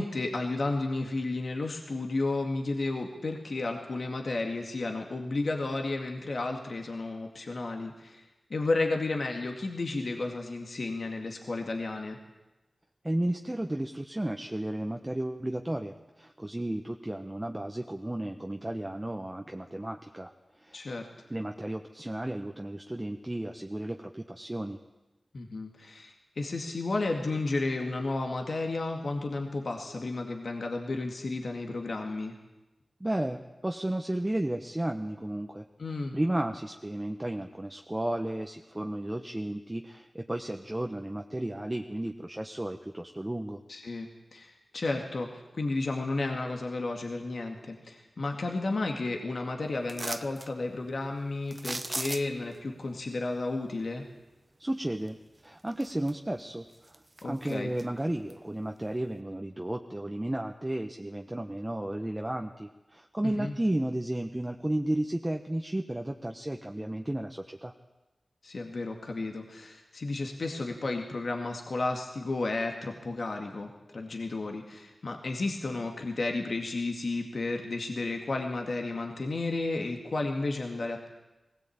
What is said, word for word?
Aiutando i miei figli nello studio, mi chiedevo perché alcune materie siano obbligatorie mentre altre sono opzionali e vorrei capire meglio chi decide cosa si insegna nelle scuole italiane. È il Ministero dell'Istruzione a scegliere le materie obbligatorie, così tutti hanno una base comune come italiano o anche matematica. Certo. Le materie opzionali aiutano gli studenti a seguire le proprie passioni. Mhm. E se si vuole aggiungere una nuova materia, quanto tempo passa prima che venga davvero inserita nei programmi? Beh, possono servire diversi anni comunque. Mm, Prima si sperimenta in alcune scuole, si formano i docenti e poi si aggiornano i materiali, quindi il processo è piuttosto lungo. sì. Certo, quindi diciamo non è una cosa veloce per niente. Ma capita mai che una materia venga tolta dai programmi perché non è più considerata utile? Succede, anche se non spesso. Ok, Anche magari alcune materie vengono ridotte o eliminate e si diventano meno rilevanti, come il mhm, latino, ad esempio, in alcuni indirizzi tecnici per adattarsi ai cambiamenti nella società. sì, è vero, ho capito. Si dice spesso che poi il programma scolastico è troppo carico tra genitori, ma esistono criteri precisi per decidere quali materie mantenere e quali invece andare a...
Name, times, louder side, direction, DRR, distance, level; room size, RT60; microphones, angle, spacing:
voice 1, 0.0-8.3 8.5-12.2 20.7-21.1 25.3-32.3 35.8-36.2 43.7-54.1 57.2-57.7 63.2-63.5 68.4-81.1, left 2 dB, 70° left, 3 dB, 2.2 m, -32 dB
voice 2, 13.0-20.3 20.6-20.8 21.3-24.8 33.0-35.6 36.1-43.6 54.6-55.2 55.4-57.0 57.2-67.7, right 1 dB, 20° right, 4 dB, 1.2 m, -33 dB
sound 1, 49.9-50.5 51.5-52.5 55.1-55.2 55.7-56.4 56.7-57.8 58.3-58.4, right 2 dB, 35° right, 0.8 m, -37 dB
19.5 x 17.5 x 8.8 m, 1.0 s
cardioid pair, 50°, 0 cm